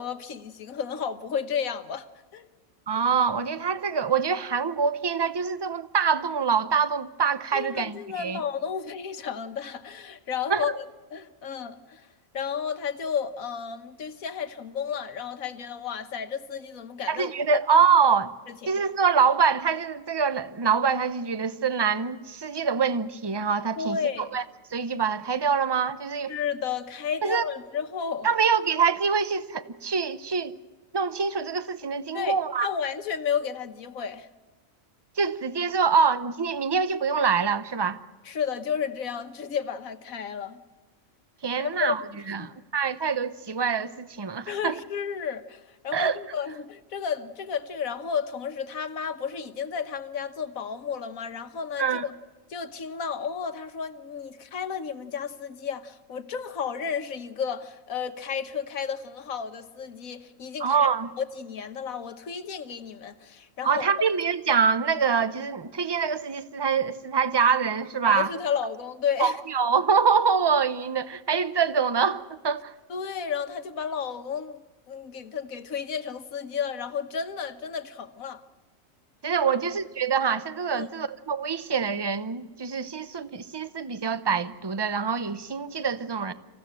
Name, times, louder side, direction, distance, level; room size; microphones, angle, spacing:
voice 1, 0.0-2.1 2.3-2.5 7.5-10.8 11.1-12.1 12.3-17.6 18.5-18.7 23.8-24.3 26.3-28.3 32.1-34.3 38.2-40.6 41.6-41.9 42.4-42.5 44.5-52.1 52.5-60.9 61.2-64.1 68.0-69.4 72.9-74.6 74.9-78.4 79.5-79.6 80.7-80.9, left 7 dB, 90° left, 1.6 m, -32 dB
voice 2, 2.9-8.4 10.5-10.7 17.1-18.3 18.7-24.0 24.3-24.4 24.7-26.3 27.2-27.4 28.2-30.6 30.9-32.7 35.2-38.0 41.4-42.0 42.3-44.8 45.9-46.2 51.8-52.0 60.6-61.1 63.6-68.3 69.2-72.7 79.2-86.3, right 6 dB, 25° right, 0.6 m, -25 dB
26.5 x 15.5 x 7.6 m
omnidirectional pair, 1.4 m